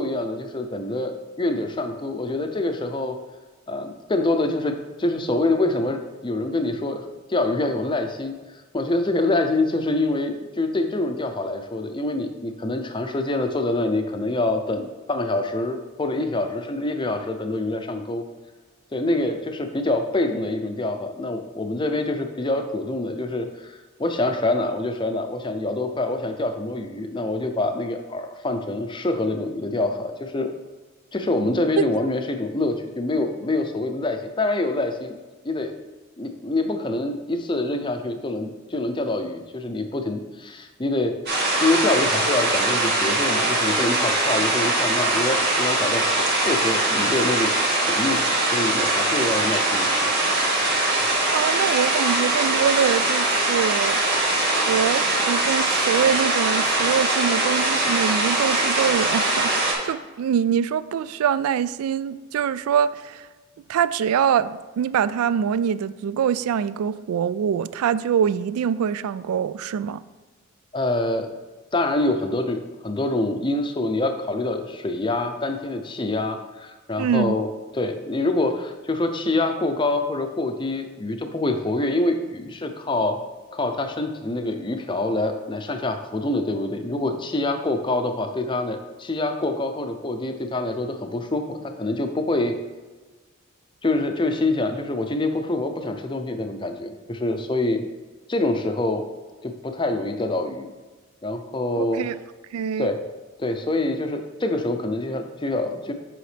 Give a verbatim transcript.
一样的，就是等着愿者上钩。我觉得这个时候，呃，更多的就是就是所谓的为什么有人跟你说钓鱼要有耐心，我觉得这个耐心就是因为就是对这种钓法来说的，因为你你可能长时间的坐在那里，可能要等半个小时或者一小时甚至一个小时等着鱼来上钩。对，那个就是比较被动的一种钓法。那我们这边就是比较主动的，就是我想甩哪我就甩哪，我想摇多快，我想钓什么鱼，那我就把那个饵放成适合那种鱼的钓法。就是就是我们这边就完全是一种乐趣，就没有没有所谓的耐心。当然也有耐心，你得你你不可能一次扔下去就能就能钓到鱼，就是你不停你得因为钓鱼还是要讲究一个节奏嘛，就是你不能太快，也不能太慢，你要你要找到适合你的那个频率，所以我还是要耐心。啊，那我感觉更多的就是和一个所谓那种所有性的攻击性的鱼斗智斗勇，就你你说不需要耐心，就是说它只要你把它模拟的足够像一个活物，它就一定会上钩，是吗？呃，当然有很多种很多种因素，你要考虑到水压、当天的气压，然后、嗯、对你如果就说气压过高或者过低，鱼就不会活跃，因为鱼是靠靠它身体的那个鱼鳔来来上下浮动的，对不对？如果气压过高的话，对它来气压过高或者过低，对它来说都很不舒服，它可能就不会。就是就是心想，就是我今天不舒服，我不想吃东西那种感觉，就是所以这种时候就不太容易钓到鱼。然后 ，OK OK， 对对，所以就是这个时候可能就要就要就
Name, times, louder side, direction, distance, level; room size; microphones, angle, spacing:
voice 1, 0.0-3.2 3.7-8.4 8.7-18.2 18.9-30.5 31.1-35.2 35.4-35.7 36.2-41.1 41.6-49.9 70.7-71.3 71.7-83.2 83.5-92.6 93.8-97.9 98.3-99.1 99.4-100.7 101.2-102.1 102.8-103.0 103.4-105.9, left 2 dB, 20° left, 0.5 m, -25 dB
sound 1, 41.3-59.7, right 2 dB, 50° right, 1.9 m, -22 dB
voice 2, 51.3-54.0 54.5-63.2 63.7-70.0 77.0-77.3 101.8-102.2 102.5-102.9, right 8 dB, 85° right, 0.3 m, -24 dB
7.9 x 5.7 x 3.3 m
head